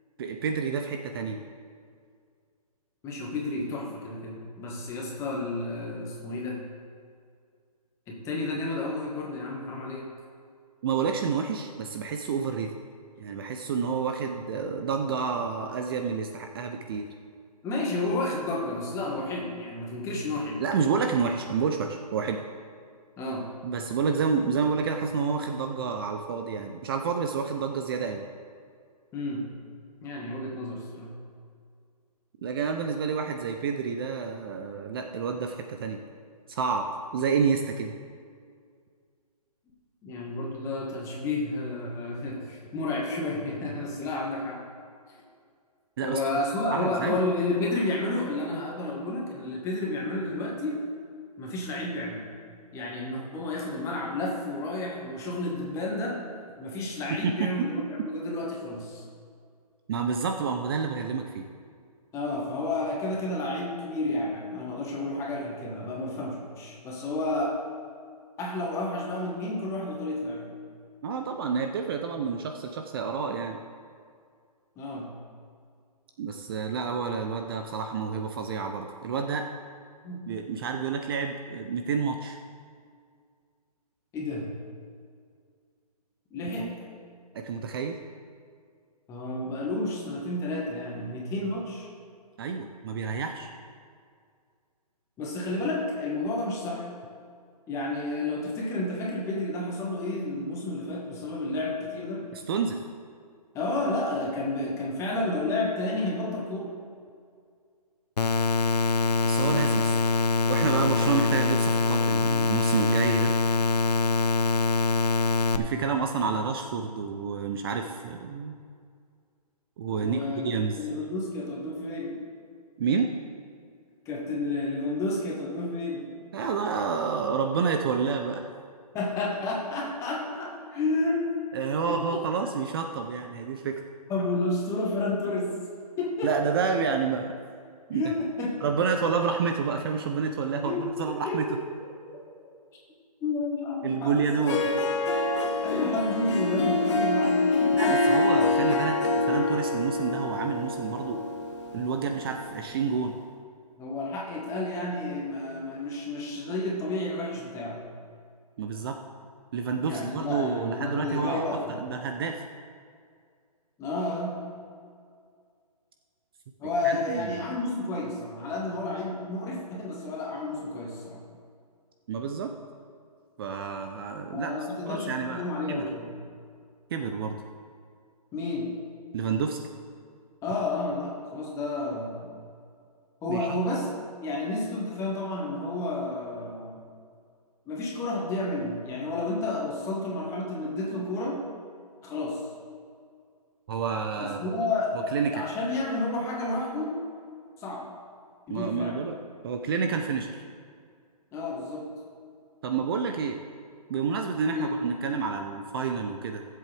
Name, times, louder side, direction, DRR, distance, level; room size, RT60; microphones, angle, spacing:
voice 1, 0.2-1.4 10.8-12.7 13.2-17.1 20.6-22.4 23.6-28.2 32.4-36.0 36.5-36.8 37.1-37.9 46.0-46.3 46.7-47.2 57.2-57.7 59.9-61.5 71.0-73.6 76.2-79.4 80.3-82.4 86.6-86.7 87.3-88.0 92.4-93.5 102.3-102.8 109.2-110.2 110.5-113.3 115.6-118.6 119.8-120.8 122.8-123.1 126.3-128.5 131.5-133.7 136.2-137.3 137.9-138.0 138.6-141.5 143.8-144.6 147.7-149.0 149.3-151.2 151.7-153.1 158.6-159.0 159.5-162.4 166.8-167.5 172.1-172.5 173.4-175.4 175.7-175.8 176.9-177.4 179.1-179.6 183.3-183.6 193.7-194.6 195.1-195.4 198.5-199.2 199.4-200.4 202.6-203.4 203.9-206.4, right 5 dB, 35° right, 4 dB, 0.6 m, -29 dB
voice 2, 3.0-6.6 8.1-10.1 17.6-20.6 23.2-23.5 29.1-29.5 30.0-31.2 40.0-44.6 46.0-50.8 51.4-52.3 52.7-56.2 56.6-59.0 62.1-67.6 68.4-70.5 74.8-75.1 80.0-80.3 84.1-84.5 86.3-86.9 89.1-91.9 95.2-96.9 97.7-102.3 103.5-106.8 119.9-120.5 120.8-122.2 124.0-126.1 128.9-131.3 131.9-132.0 134.1-135.6 136.0-136.5 137.9-138.6 140.6-142.2 143.2-144.6 145.6-148.1 153.8-157.8 159.8-161.8 163.8-164.4 166.6-171.2 174.3-176.1 178.3-178.7 180.4-182.3 183.2-183.9 184.2-186.8 187.7-191.4 192.0-192.4 194.2-197.0 197.6-197.9 198.5-199.0 201.3-201.9 204.5-204.7, left 2 dB, 15° left, -2 dB, 1.5 m, -31 dB
sound 1, 108.2-115.6, left 4 dB, 90° left, 0.7 m, -24 dB
Harp, 144.3-152.9, left 2 dB, 45° left, 1.0 m, -26 dB
17.0 x 7.7 x 3.4 m, 2.2 s
hypercardioid pair, 150°, 20 cm